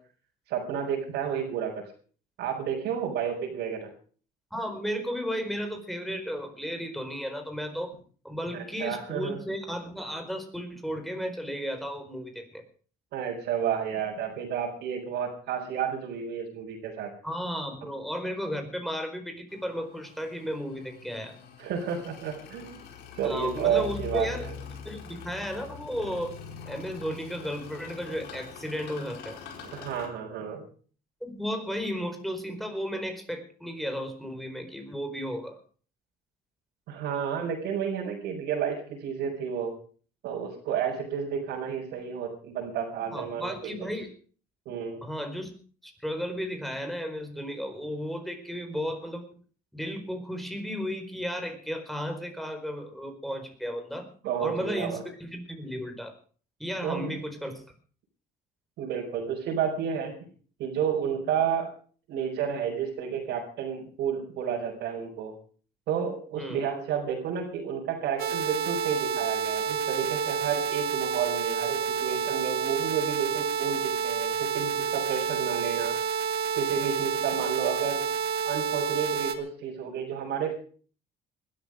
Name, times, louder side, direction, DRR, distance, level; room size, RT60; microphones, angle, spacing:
voice 1, 0.5-1.9 2.4-3.9 8.5-9.4 13.1-17.1 21.6-22.8 23.1-24.5 29.6-30.6 36.9-39.7 40.2-43.7 44.7-45.0 54.2-55.0 56.8-57.2 58.8-60.1 60.6-61.7 62.1-65.3 65.9-76.0 76.6-78.0 78.4-80.5, right 7 dB, 85° right, -4 dB, 5.3 m, -31 dB
voice 2, 4.5-8.0 8.2-12.6 17.2-21.4 23.2-24.5 24.8-26.4 26.6-29.4 31.2-35.6 43.1-44.1 45.0-45.5 45.8-49.4 49.7-54.1 54.4-56.1 56.6-57.6 66.4-66.6, equal, ahead, 6 dB, 4.6 m, -34 dB
sound 1, 19.5-30.1, left 6 dB, 80° left, 4.7 m, -44 dB
sound 2, 68.2-79.4, right 7 dB, 65° right, 2.0 m, -29 dB
20.5 x 13.0 x 5.1 m, 0.44 s
cardioid pair, 110°, 17 cm